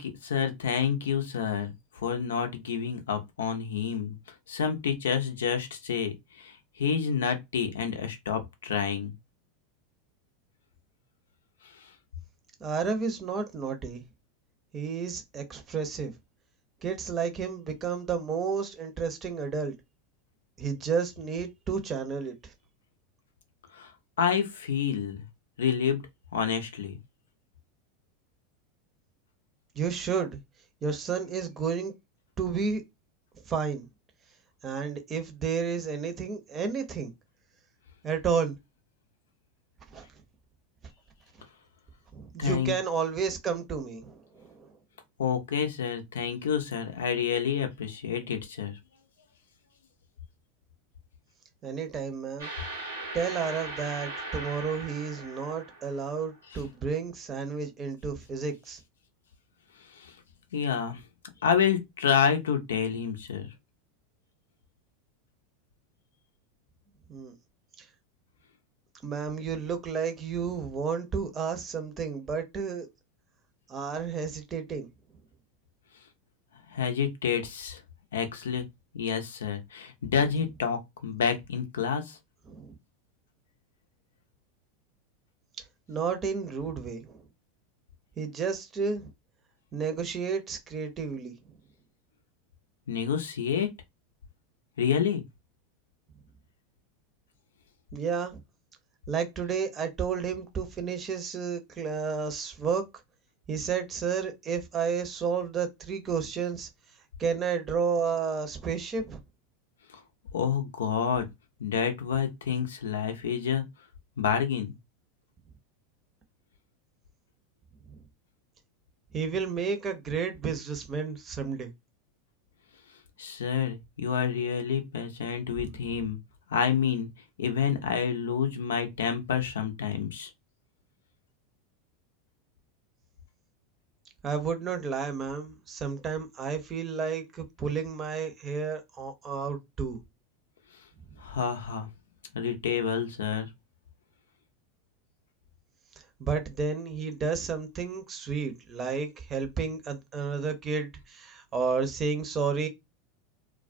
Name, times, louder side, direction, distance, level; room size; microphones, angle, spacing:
voice 1, 0.0-4.2 4.5-6.5 6.8-9.1 23.7-23.9 24.2-25.2 25.6-26.0 26.3-27.0 42.4-42.7 45.2-48.7 60.0-60.1 60.5-61.0 61.4-63.5 76.7-77.8 78.1-78.6 78.9-82.2 92.9-93.7 94.8-95.2 110.3-111.3 111.6-113.6 114.2-114.7 123.2-126.2 126.5-127.1 127.4-130.3 141.2-141.9 142.3-143.5, left 7 dB, 75° left, 0.5 m, -28 dB
voice 2, 12.6-14.0 14.7-16.1 16.8-19.7 20.6-22.5 29.8-30.4 30.8-31.9 32.4-32.8 33.5-33.9 34.6-37.1 38.0-38.5 39.9-40.1 42.1-44.7 51.6-52.5 53.1-58.8 67.1-67.3 67.8-67.9 69.0-72.9 73.7-74.9 82.5-82.8 85.9-87.2 88.2-89.1 89.7-91.3 97.9-98.4 99.1-102.8 103.5-106.7 107.2-109.2 117.9-118.0 119.1-121.7 134.2-140.0 146.2-152.7, right 6 dB, 30° right, 0.7 m, -31 dB
sound 1, 52.4-56.3, right 2 dB, 85° right, 1.0 m, -39 dB
2.3 x 2.1 x 2.5 m
hypercardioid pair, 90°, 0 cm